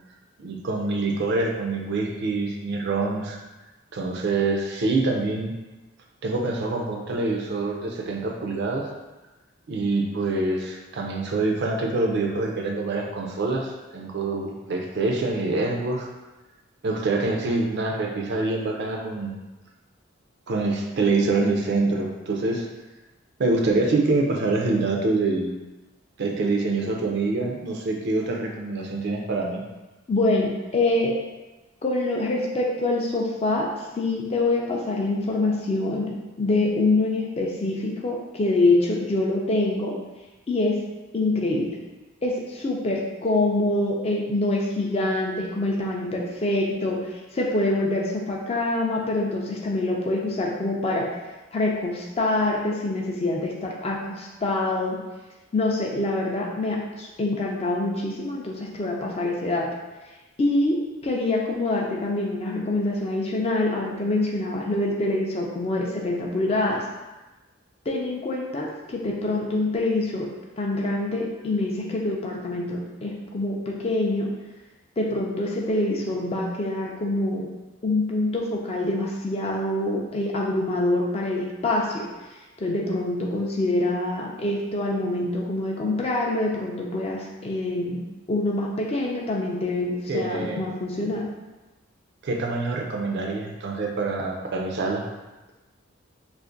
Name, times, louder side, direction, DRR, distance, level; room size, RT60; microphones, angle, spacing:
voice 1, 0.4-3.4 3.9-5.5 6.2-8.9 9.7-16.1 16.8-19.3 20.5-22.7 23.4-25.5 26.2-29.6 90.1-90.6 92.2-95.1, right 3 dB, 50° right, 1 dB, 0.4 m, -25 dB
voice 2, 30.1-31.1 31.8-36.1 36.4-39.9 40.5-40.8 41.1-41.8 42.2-51.1 51.5-55.0 55.5-59.7 60.4-66.8 67.9-70.3 70.6-74.3 75.0-77.5 77.8-91.2, left 2 dB, 30° left, -1 dB, 0.4 m, -25 dB
2.5 x 2.5 x 3.8 m, 1.1 s
head